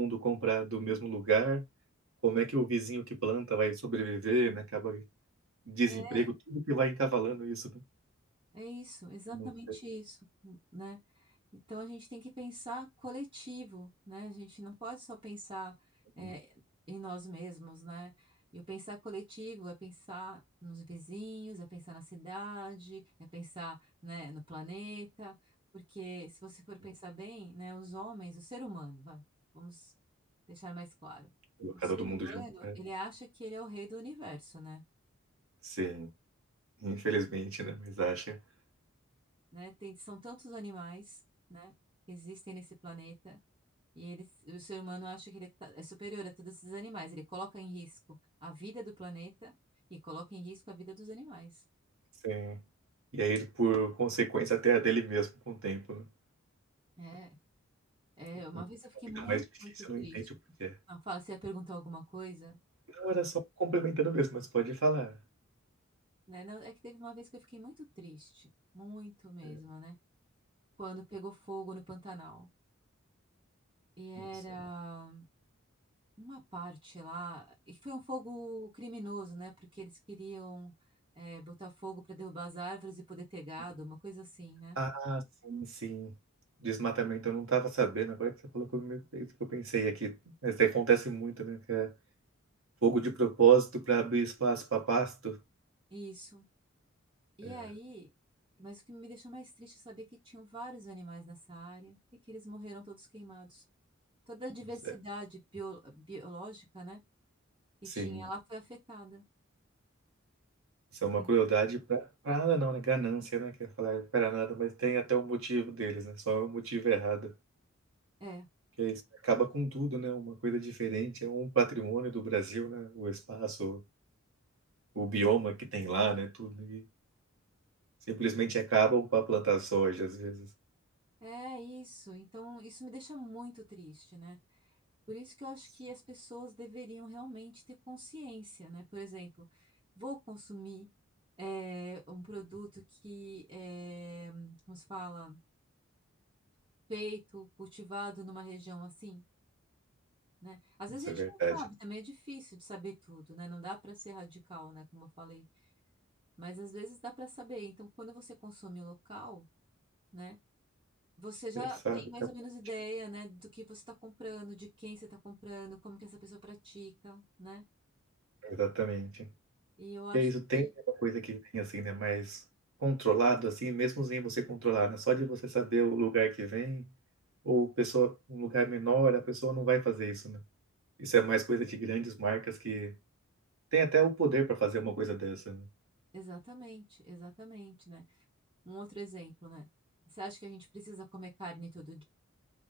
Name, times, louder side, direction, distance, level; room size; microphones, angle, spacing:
voice 1, 0.0-1.6 2.2-5.0 5.7-7.7 9.3-9.5 16.2-16.3 31.6-32.8 35.6-36.1 36.8-38.4 52.2-52.6 53.1-56.0 58.5-58.6 59.2-59.4 59.8-60.3 60.6-60.7 62.9-65.1 69.4-69.6 84.8-86.1 86.6-91.9 92.8-95.4 97.4-97.6 107.9-108.2 111.0-117.3 118.8-123.8 124.9-126.8 128.1-130.5 151.1-151.6 161.6-162.0 168.4-169.3 170.1-170.7 170.9-172.4 172.8-176.9 177.4-180.4 181.0-183.0 183.7-185.7, right 5 dB, 75° right, 1.3 m, -31 dB
voice 2, 5.8-6.2 8.5-10.2 10.4-11.2 11.7-15.7 16.2-16.5 16.9-23.0 23.3-23.8 24.0-25.3 25.7-29.2 29.5-29.9 30.5-31.3 31.8-34.8 39.5-41.2 41.5-41.7 42.1-43.4 43.9-48.0 48.4-49.5 49.9-51.5 57.0-57.4 58.2-59.7 60.0-60.2 60.9-62.6 66.3-68.5 68.7-70.0 70.8-72.5 74.0-75.3 76.2-80.7 81.1-84.8 95.9-96.4 97.4-98.1 98.6-102.0 102.3-103.6 104.3-107.0 107.9-109.2 111.1-111.3 118.2-118.5 131.2-134.4 135.1-139.4 140.0-140.9 141.4-145.4 146.9-149.2 150.4-155.4 156.4-159.4 160.1-160.4 161.2-167.6 169.8-170.3 170.5-170.7 186.1-188.0 188.6-189.7 190.1-192.0, right 1 dB, 25° right, 1.1 m, -45 dB
3.6 x 2.4 x 3.8 m
head